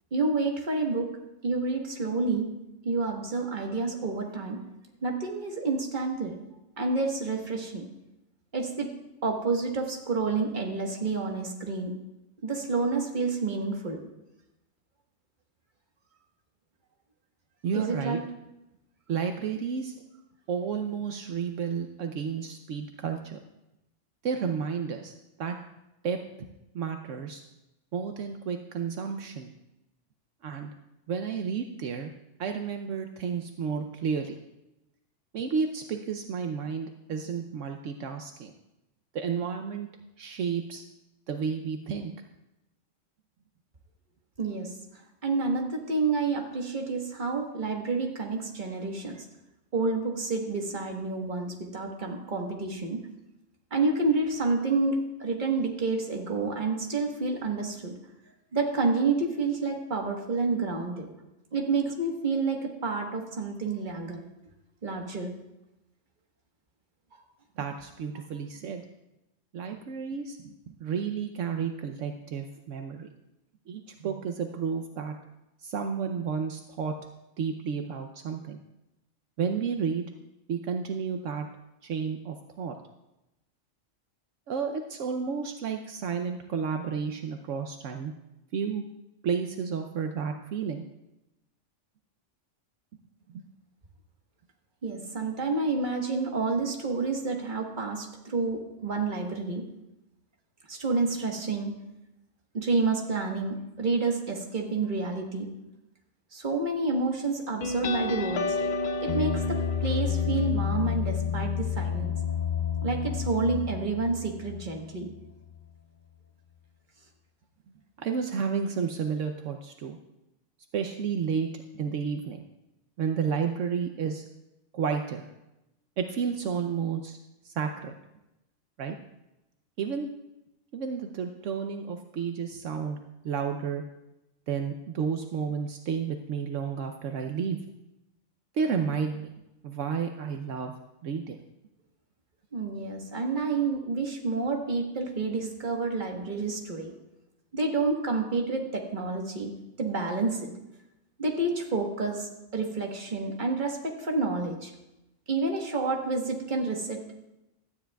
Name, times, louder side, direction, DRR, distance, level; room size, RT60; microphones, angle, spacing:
voice 1, 0.1-1.1 1.4-2.5 2.8-4.6 5.0-6.4 6.8-7.9 8.5-8.9 9.2-11.9 12.4-14.0 17.7-18.2 44.4-44.7 45.2-49.2 49.7-53.0 53.7-58.0 58.5-61.1 61.5-64.2 64.8-65.3 94.8-99.6 100.7-101.7 102.5-105.5 106.3-108.6 109.0-112.1 112.8-115.1 142.5-146.9 147.5-149.5 149.8-150.5 151.2-154.7 155.3-157.2, right 3 dB, 40° right, 1 dB, 1.5 m, -29 dB
voice 2, 17.6-18.2 19.1-19.9 20.5-23.4 24.2-25.6 26.0-26.5 26.7-27.4 27.9-29.5 30.4-30.7 31.1-32.1 32.4-34.3 35.3-38.5 39.1-39.9 40.2-40.8 41.3-42.1 67.6-68.8 69.5-73.1 73.7-75.2 75.6-76.9 77.4-78.6 79.4-80.0 80.5-81.5 81.8-82.7 84.5-88.1 88.5-88.8 89.2-90.8 93.3-93.4 118.0-120.0 120.7-122.4 123.0-124.3 124.7-125.3 126.0-127.2 127.4-127.9 128.8-129.0 129.8-130.1 130.7-133.0 133.2-133.8 134.5-137.6 138.5-139.3 139.6-140.7 141.0-141.4, right 6 dB, 75° right, 5 dB, 1.0 m, -31 dB
sound 1, 107.6-114.8, left 6 dB, 60° left, 0.5 m, -29 dB
16.5 x 12.5 x 2.3 m, 0.93 s
omnidirectional pair, 1.3 m